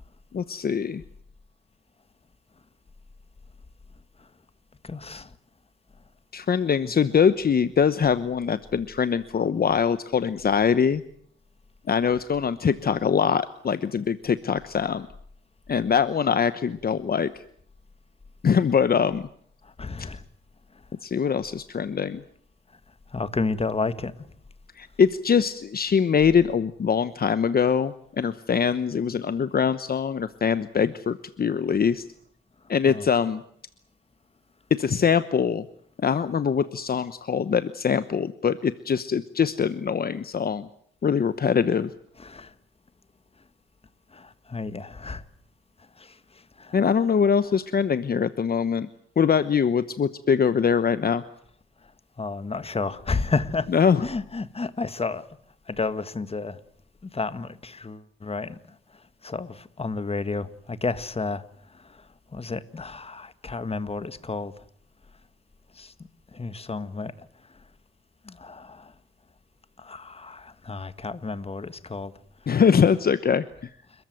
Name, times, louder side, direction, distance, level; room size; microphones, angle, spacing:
voice 1, 0.3-1.0 6.3-11.0 11.9-15.1 15.7-17.3 18.4-19.3 21.0-22.2 24.8-32.0 32.7-33.4 34.7-35.6 36.0-40.7 41.0-41.9 46.7-48.9 49.2-51.2 53.7-54.0 72.5-73.7, left 7 dB, 50° left, 1.0 m, -23 dB
voice 2, 4.8-5.3 7.0-7.1 19.6-20.2 23.1-24.1 32.9-33.1 42.2-42.5 44.1-45.2 46.0-46.8 52.2-53.7 54.0-55.3 55.7-56.6 57.0-58.6 59.2-61.4 61.7-64.6 65.8-65.9 66.3-67.1 68.2-68.9 69.8-72.1 72.4-72.6, left 4 dB, 30° left, 1.7 m, -31 dB
29.5 x 14.5 x 9.3 m
cardioid pair, 70°, 20 cm